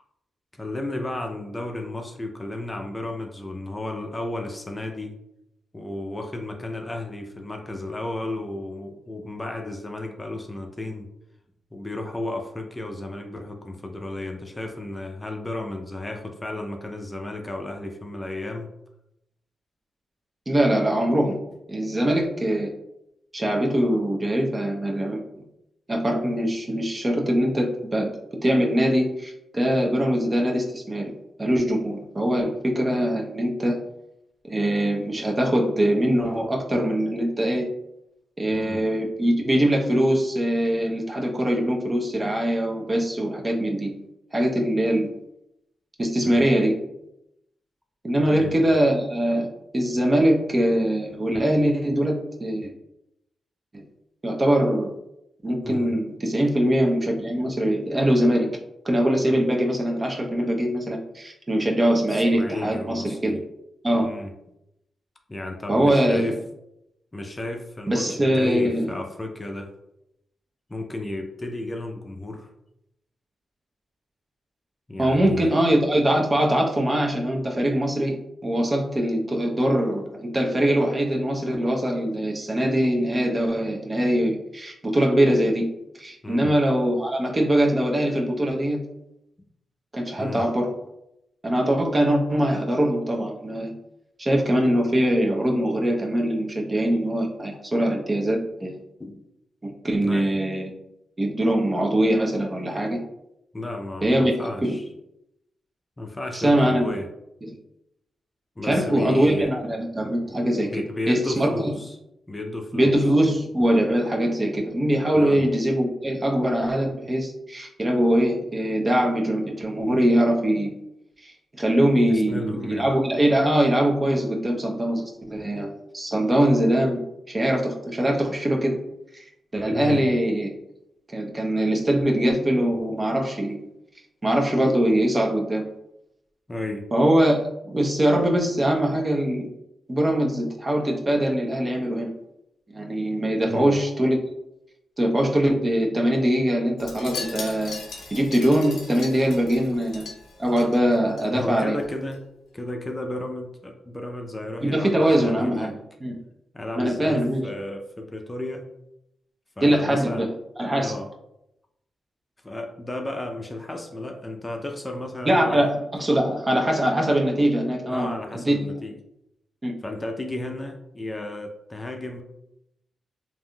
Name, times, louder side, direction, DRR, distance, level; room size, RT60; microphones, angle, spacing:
voice 1, 0.6-5.2 5.7-11.1 11.7-18.7 38.5-38.8 46.2-46.5 48.2-48.7 55.6-55.9 62.1-63.4 64.0-64.3 65.3-66.4 67.1-69.7 70.7-72.5 74.9-75.6 86.2-86.5 90.2-90.4 99.0-99.2 100.0-100.4 103.5-104.8 106.0-107.1 108.6-109.5 110.6-112.0 112.3-112.9 113.2-113.3 115.1-115.4 122.0-122.9 129.7-130.1 136.5-136.8 143.5-143.8 151.3-152.2 152.5-155.7 156.5-158.7 159.6-160.3 160.8-161.1 162.4-165.7 167.9-169.0 169.8-172.2, left 1 dB, 25° left, 2 dB, 0.5 m, -33 dB
voice 2, 20.5-21.4 21.7-22.7 23.3-25.2 25.9-28.1 28.4-31.1 31.4-33.8 34.5-37.7 38.4-43.9 44.3-45.1 46.0-46.8 48.0-52.7 53.7-53.8 54.2-54.9 55.4-58.5 58.8-63.4 63.8-64.1 65.7-66.3 67.9-68.9 75.0-78.2 78.4-85.7 86.0-88.8 89.9-90.7 91.4-93.7 94.2-98.8 99.8-100.7 101.2-103.0 104.0-104.3 104.6-104.8 106.3-106.8 107.5-107.6 108.6-111.5 112.7-120.7 121.2-121.3 121.6-127.0 127.3-128.8 129.1-129.2 129.5-130.5 131.1-133.6 134.2-135.6 136.9-137.4 137.6-139.5 139.9-142.1 142.7-144.2 145.0-147.8 148.1-150.1 150.4-151.8 154.6-155.7 156.0-156.2 156.8-157.4 159.6-160.3 160.6-160.9 165.3-168.1 168.5-168.6 169.6-169.7, right 1 dB, 30° right, 0 dB, 0.7 m, -22 dB
Wind chime, 146.8-151.3 151.6-151.9 152.1-152.2, left 4 dB, 85° left, 0.5 m, -38 dB
3.5 x 2.5 x 2.2 m, 0.83 s
supercardioid pair, 50°, 0 cm